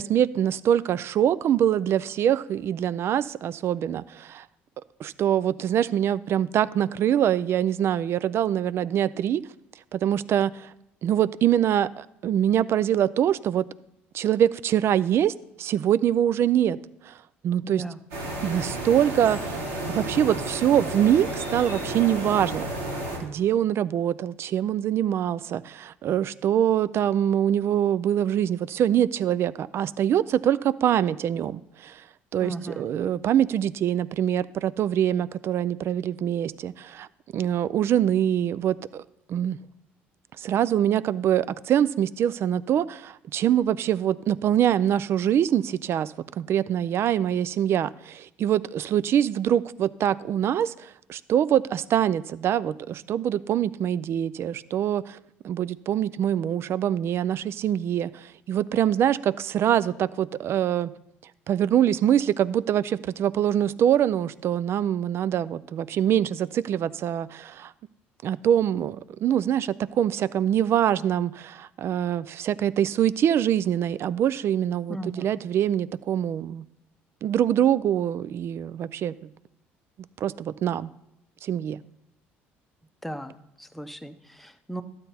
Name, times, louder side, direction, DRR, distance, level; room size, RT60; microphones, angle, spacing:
voice 1, 0.0-4.4 5.0-9.4 9.9-10.7 11.0-13.7 14.1-16.8 17.0-17.1 17.4-17.8 18.4-19.6 19.9-22.7 23.2-32.0 32.3-37.1 37.3-39.0 39.3-39.6 40.4-55.2 55.4-60.9 61.5-67.7 68.2-76.6 77.2-79.3 80.2-80.9 81.4-81.8, right 10 dB, 55° right, 19 dB, 0.4 m, -24 dB
voice 2, 17.6-18.0 32.4-32.9 74.9-75.5 83.0-84.8, right 1 dB, 5° left, 8 dB, 0.9 m, -37 dB
sound 1, 18.1-23.2, right 1 dB, 90° right, 3.2 m, -32 dB
12.5 x 8.0 x 4.2 m, 0.79 s
supercardioid pair, 80°, 5 cm